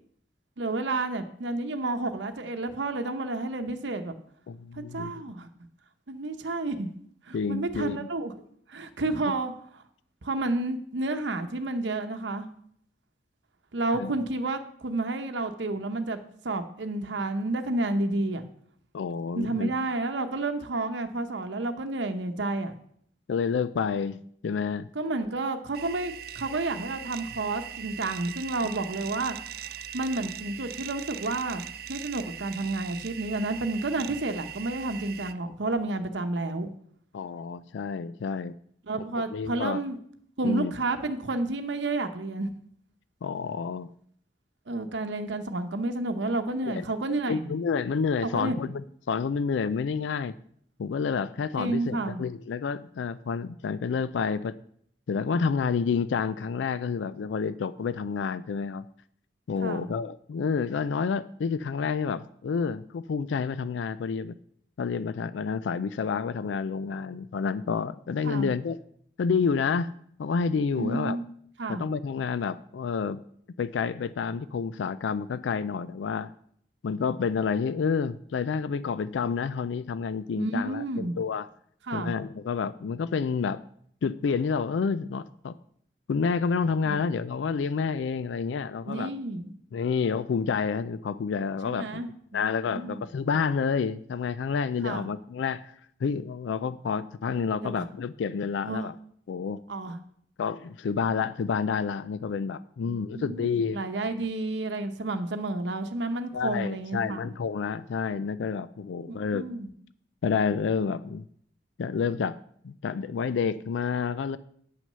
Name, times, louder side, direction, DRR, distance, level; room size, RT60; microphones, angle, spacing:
voice 1, 0.6-4.1 4.7-5.5 6.1-6.9 7.3-8.3 8.7-9.5 10.2-12.5 13.7-18.4 19.4-22.7 24.9-29.4 29.9-31.6 31.9-36.7 38.9-40.0 40.4-42.5 44.7-47.5 48.2-48.7 51.6-52.2 59.6-59.9 68.2-68.5 70.7-71.3 71.6-71.8 80.3-81.2 81.9-82.1 86.9-87.0 88.9-89.5 91.7-92.1 92.7-93.0 94.8-95.1 97.6-97.7 98.7-98.9 99.7-100.0 102.9-107.2 109.1-109.7, right 2 dB, 85° right, 7 dB, 0.8 m, -30 dB
voice 2, 4.5-5.1 7.3-8.1 13.9-14.1 18.9-19.7 23.3-24.9 37.1-38.5 39.1-39.8 40.4-40.7 43.2-43.9 46.6-46.8 47.3-50.4 50.8-54.5 55.1-58.9 59.5-64.4 64.8-68.8 69.2-69.9 70.2-71.2 71.7-73.2 73.6-76.3 76.8-81.5 81.9-83.6 84.0-85.6 86.1-89.1 89.7-92.0 92.3-95.7 96.0-98.9 99.3-99.6 100.4-103.8 106.3-109.4 110.2-111.3 111.8-112.4 112.6-114.4, left 5 dB, 90° left, 16 dB, 0.4 m, -29 dB
sound 1, 25.7-35.3, right 10 dB, 55° right, 0.4 m, -40 dB
9.4 x 6.2 x 6.6 m, 0.65 s
head